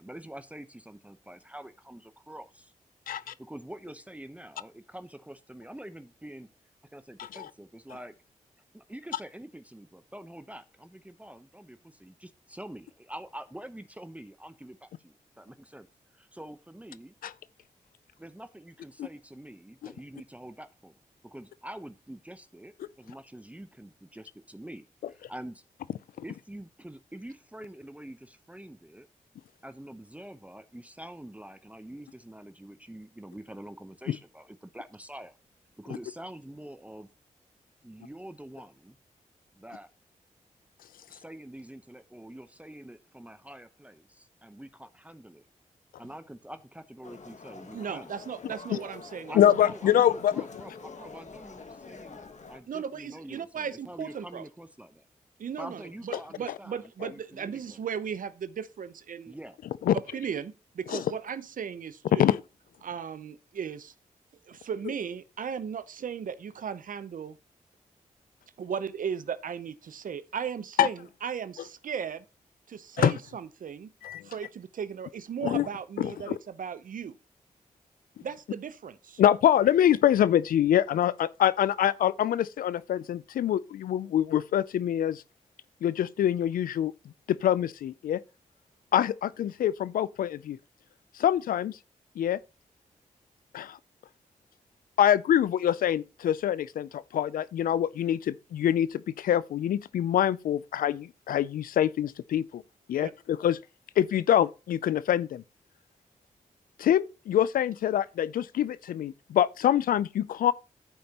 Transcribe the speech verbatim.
But this is what I say to you sometimes, but it's how it comes across. Because what you're saying now, it comes across to me. I'm not even being, how can I say, defensive. It's like, you can say anything to me, bro. Don't hold back. I'm thinking, bro, don't be a pussy. Just tell me. I, I, whatever you tell me, I'll give it back to you. That makes sense. So for me, there's nothing you can say to me that you need to hold back from. Because I would digest it as much as you can digest it to me. And if you if you frame it in the way you just framed it, as an observer, you sound like, and I use this analogy, which you you know we've had a long conversation about, is the Black Messiah, because it sounds more of you're the one that saying these intellect, or you're saying it from a higher place, and we can't handle it. And I can I can categorically say no, can. that's not that's not what I'm saying. No, but you know, but no, no, but it's, you know why it's important, bro. Across like that. You know, no, you but but but but the, and this is where we have the difference in yeah. opinion, because what I'm saying is too, um, is for me, I am not saying that you can't handle what it is that I need to say. I am saying I am scared to say something for it to be taken away. It's more about me than it's about you. That's the difference. Now, Paul, let me explain something to you, yeah? And I, I, and I, I I'm going to sit on the fence, and Tim will, will, will refer to me as you're just doing your usual diplomacy, yeah? I, I can see it from both point of view. Sometimes, yeah, I agree with what you're saying to a certain extent, Paul, that, you know what, you need to you need to be careful. You need to be mindful of how you how you say things to people, yeah? Because if you don't, you can offend them. Tim, you're saying to that that just give it to me, but sometimes you can't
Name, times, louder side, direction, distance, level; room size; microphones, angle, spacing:
voice 1, 0.0-2.7 3.2-6.5 6.9-8.1 8.7-15.9 16.1-17.1 18.2-20.9 21.2-25.6 26.2-29.1 29.6-35.4 35.8-37.1 37.8-39.0 39.5-39.9 41.1-45.4 46.0-48.1 49.3-55.0 55.6-57.8 59.3-59.6, right 1 dB, 10° right, 0.8 m, -45 dB
sound 1, 47.0-52.6, left 4 dB, 55° left, 1.3 m, -46 dB
voice 2, 47.7-49.3 52.7-54.4 55.4-59.3 59.9-62.2 62.8-63.9 64.5-67.4 68.6-72.2 72.7-73.9 74.2-77.2 78.2-79.2 103.0-103.1, right 7 dB, 70° right, 0.7 m, -36 dB
voice 3, 49.3-50.4 56.1-56.2 59.9-60.0 60.9-61.0 62.2-62.4 70.8-70.9 73.0-73.1 74.0-74.2 75.4-75.7 76.0-76.4 79.2-85.2 85.8-86.9 87.3-88.2 88.9-90.6 91.2-91.8 92.2-92.4 93.5-93.8 95.0-102.6 102.9-103.6 104.0-105.4 106.8-110.5, left 10 dB, 90° left, 0.4 m, -25 dB
14.5 x 5.2 x 2.9 m
cardioid pair, 50°, 14 cm